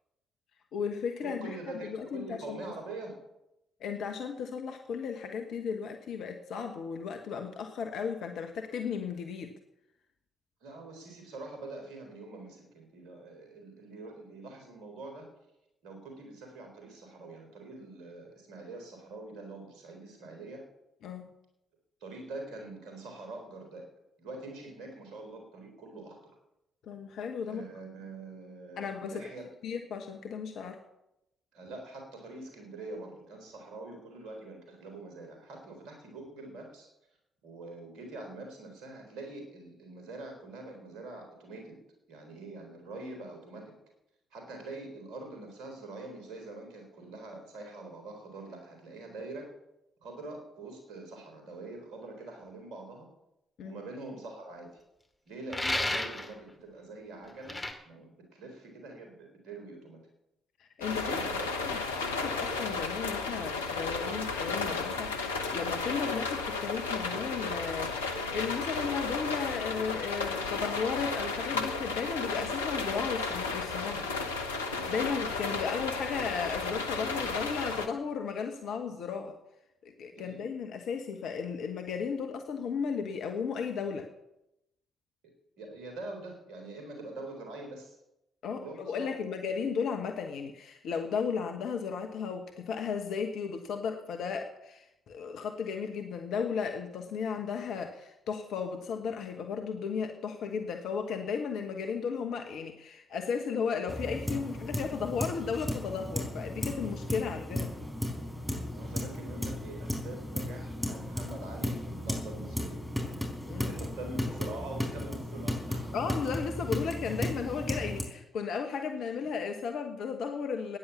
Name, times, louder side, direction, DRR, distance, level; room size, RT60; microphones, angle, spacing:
voice 1, 0.7-1.6 1.8-2.6 3.8-9.5 21.0-21.3 26.9-27.6 28.8-29.2 29.6-30.8 53.6-53.7 60.6-61.2 61.7-74.1 74.9-79.3 79.8-84.1 88.4-107.7 113.5-113.7 115.9-120.8, left 6 dB, 60° left, 5 dB, 1.3 m, -35 dB
voice 2, 1.2-3.2 10.6-15.3 15.8-20.7 22.0-23.9 24.2-26.3 27.4-29.5 31.5-36.9 37.4-41.8 42.1-43.7 44.3-49.5 50.0-53.1 53.6-54.8 55.3-57.6 57.8-60.0 60.9-62.0 74.8-75.1 80.1-80.4 85.6-88.0 88.5-89.1 108.7-112.8 113.7-115.9 119.1-119.3, right 2 dB, 65° right, 4 dB, 4.0 m, -44 dB
sound 1, 55.5-56.3 57.5-57.7, left 1 dB, 15° left, 2.6 m, -31 dB
sound 2, 60.8-77.9, left 4 dB, 85° left, 1.0 m, -33 dB
sound 3, 103.9-118.0, left 1 dB, 5° right, 4.2 m, -35 dB
15.0 x 9.9 x 7.0 m, 0.88 s
figure-of-eight pair, 45°, 0 cm